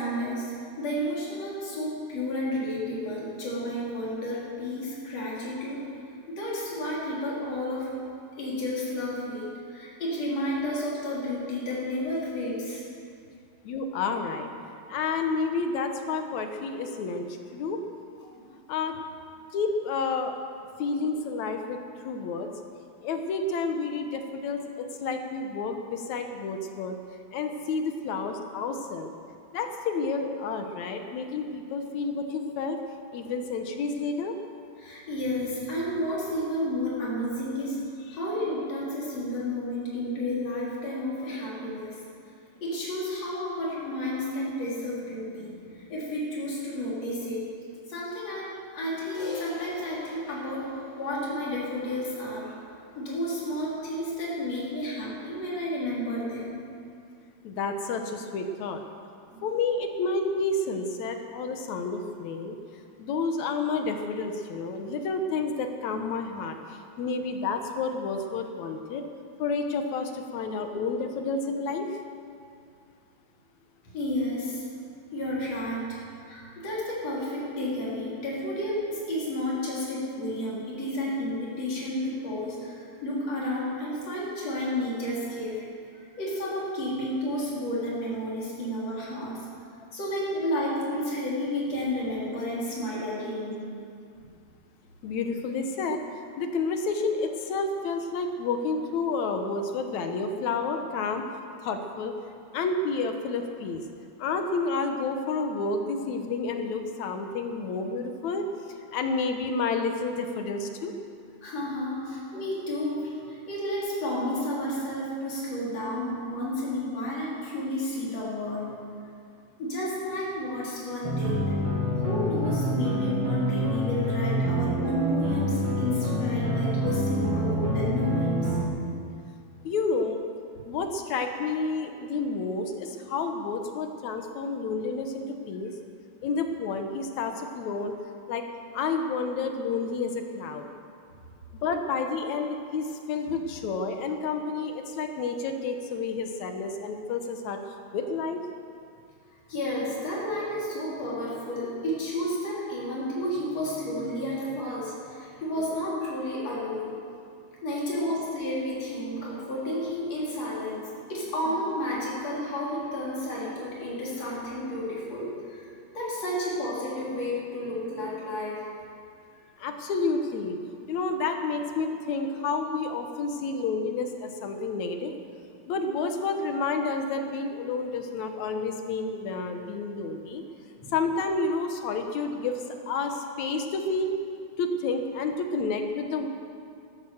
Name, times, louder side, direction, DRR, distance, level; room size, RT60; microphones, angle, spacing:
voice 1, 0.0-6.0 6.3-7.9 8.4-12.8 34.8-37.8 38.1-42.0 42.6-47.4 47.9-50.7 51.0-52.5 52.9-56.7 59.3-59.4 73.9-74.7 75.1-75.9 76.3-85.6 85.9-89.5 89.9-93.6 108.9-109.0 111.4-118.7 119.6-121.4 121.9-128.6 149.5-156.9 157.6-168.7 180.8-180.9, left 1 dB, 60° left, -6 dB, 4.7 m, -31 dB
voice 2, 13.7-14.5 14.9-17.8 18.7-19.0 19.5-20.3 20.8-22.5 23.0-27.0 27.3-29.1 29.5-32.8 33.1-34.4 57.4-58.8 59.4-62.6 63.0-69.0 69.4-72.0 95.0-96.0 96.4-101.2 101.6-102.1 102.5-103.9 104.2-108.5 108.9-110.9 129.6-130.2 130.7-135.7 136.2-137.9 138.3-138.4 138.7-140.7 141.6-147.6 147.9-148.4 169.6-170.6 170.9-175.1 175.7-180.4 180.9-184.2 184.6-186.3, left 4 dB, 75° left, 5 dB, 2.4 m, -30 dB
Crash cymbal, 49.1-53.7, left 1 dB, 35° left, 4.8 m, -44 dB
sound 1, 121.0-128.7, equal, 55° right, 3.0 m, -27 dB
13.5 x 13.0 x 7.1 m, 2.4 s
omnidirectional pair, 3.3 m